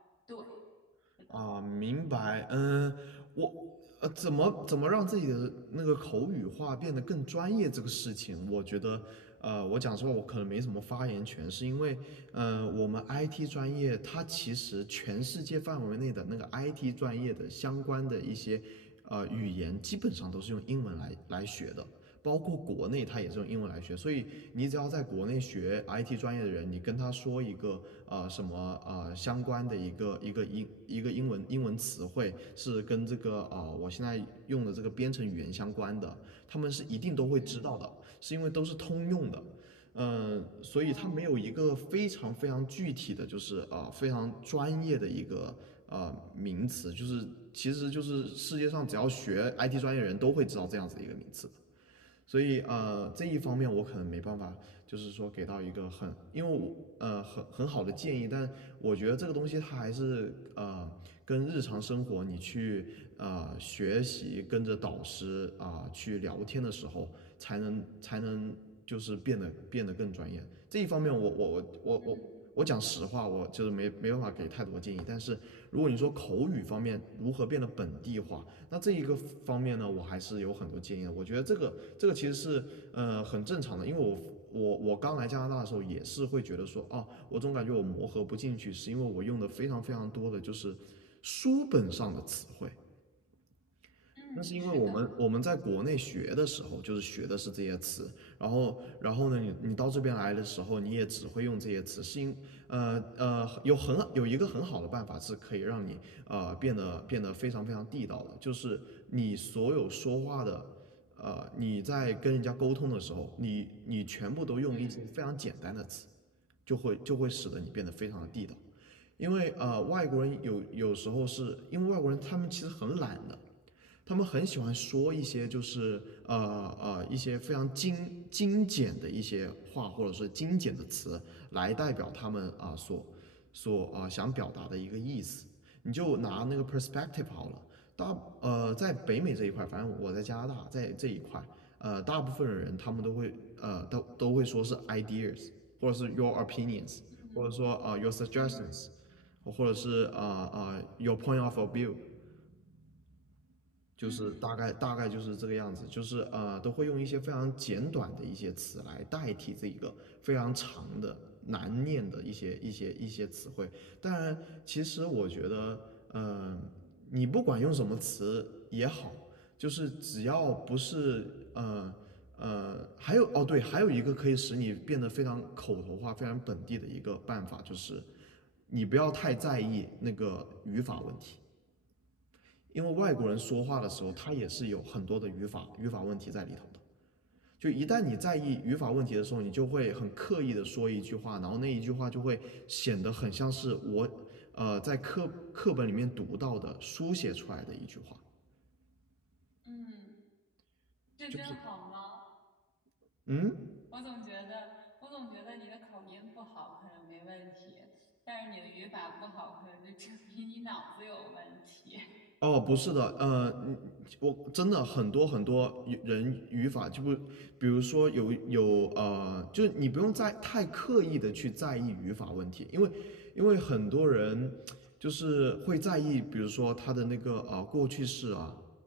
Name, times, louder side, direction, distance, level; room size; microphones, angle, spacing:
voice 1, 0.3-0.6 1.2-1.4 37.4-37.8 40.8-41.3 72.0-72.3 94.1-95.0 114.7-115.1 147.2-147.5 148.4-148.7 154.0-154.5 184.1-184.2 199.6-200.2 201.2-202.2 203.9-212.2, equal, 20° left, 5.6 m, -48 dB
voice 2, 1.3-3.6 4.0-21.9 22.2-45.6 45.9-51.5 52.0-68.6 68.9-72.2 72.6-84.2 84.5-90.8 91.2-92.7 94.4-110.6 111.2-116.0 116.7-118.6 118.8-123.4 123.8-133.1 133.5-135.4 135.8-137.6 138.0-141.5 141.8-145.5 145.8-147.0 147.4-148.9 149.4-152.0 152.3-152.4 152.8-152.9 154.0-165.8 166.1-166.7 167.0-169.2 169.6-171.9 172.4-178.4 178.7-181.3 182.7-186.7 187.6-198.2 201.3-201.4 203.3-203.6 212.4-224.7 225.0-228.6, right 3 dB, 80° right, 1.3 m, -34 dB
29.0 x 26.5 x 6.2 m
head